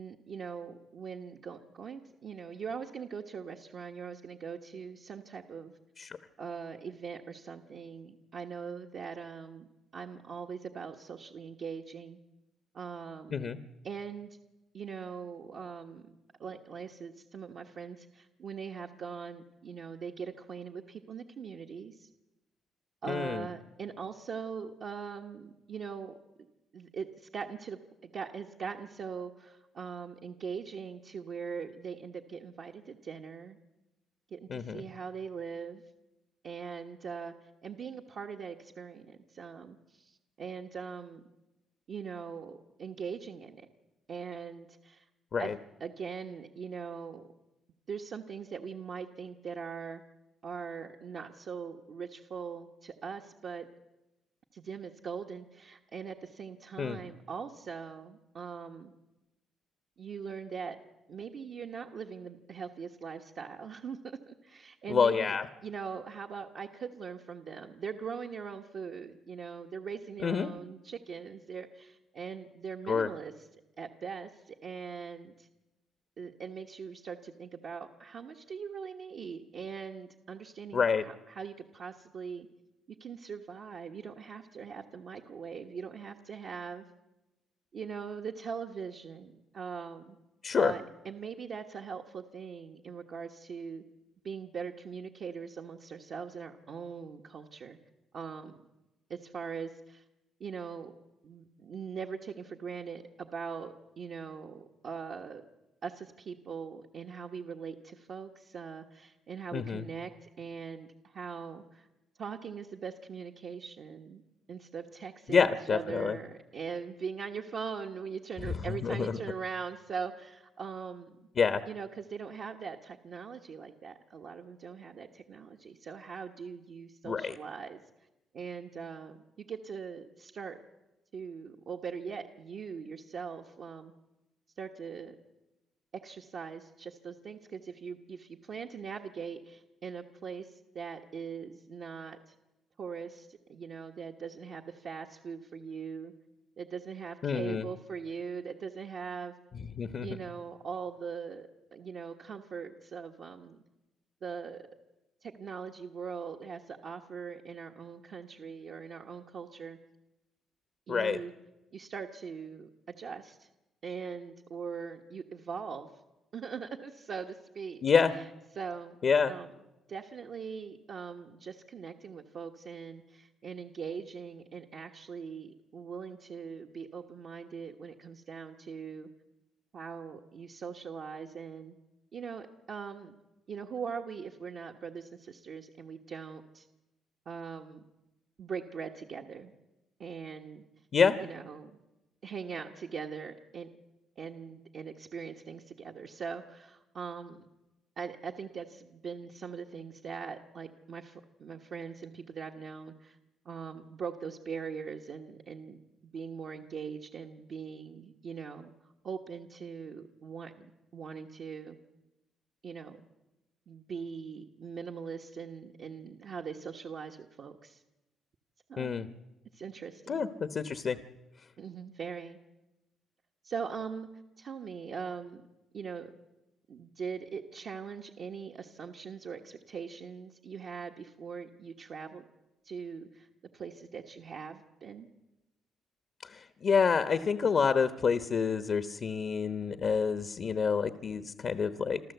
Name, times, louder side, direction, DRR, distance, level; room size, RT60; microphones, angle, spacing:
voice 1, 0.0-5.7 6.4-9.7 9.9-12.2 12.7-13.4 13.8-14.4 14.7-16.1 16.4-22.1 23.0-26.1 26.7-33.6 34.3-35.8 36.4-37.3 37.6-41.2 41.9-43.7 44.1-45.1 45.4-45.5 45.8-47.3 47.9-50.0 50.4-53.7 54.5-58.9 60.0-60.8 61.1-64.0 64.3-73.5 73.8-75.5 76.2-82.5 83.0-86.8 87.7-90.2 90.6-93.8 94.2-97.8 98.1-98.6 99.1-100.0 100.4-100.9 101.2-105.4 105.8-111.9 112.2-114.2 114.5-121.1 121.7-127.8 128.3-130.6 131.1-133.9 134.6-135.1 135.9-142.3 142.8-146.1 146.6-149.3 150.0-153.6 154.2-154.7 155.2-159.8 160.9-161.3 161.7-163.5 163.8-165.9 166.3-167.8 168.1-169.0 169.3-169.5 169.9-179.1 179.7-181.7 182.1-183.1 183.5-186.7 187.2-187.8 188.4-189.5 190.0-190.6 191.2-191.8 192.2-193.7 194.2-197.5 198.0-203.2 203.4-208.7 209.0-211.8 212.6-213.0 213.7-217.8 218.7-218.9 219.5-220.3 221.6-222.4 223.4-224.1 224.4-225.4 225.7-226.1 226.7-232.2 232.6-233.3 233.5-235.1, right 6 dB, 60° right, 1 dB, 1.3 m, -41 dB
voice 2, 23.1-23.4 34.5-34.8 45.3-45.6 56.8-57.0 64.9-65.5 70.2-70.5 72.9-73.1 80.7-81.0 90.4-90.7 109.5-109.8 115.3-116.2 118.8-119.1 121.4-121.6 127.0-127.3 147.2-147.6 149.8-150.1 160.9-161.2 167.8-168.1 169.0-169.3 190.9-191.2 218.8-219.1 220.1-221.0 236.2-242.0, left 6 dB, 50° left, 11 dB, 1.0 m, -28 dB
27.0 x 13.5 x 8.1 m, 0.99 s
cardioid pair, 90°, 0 cm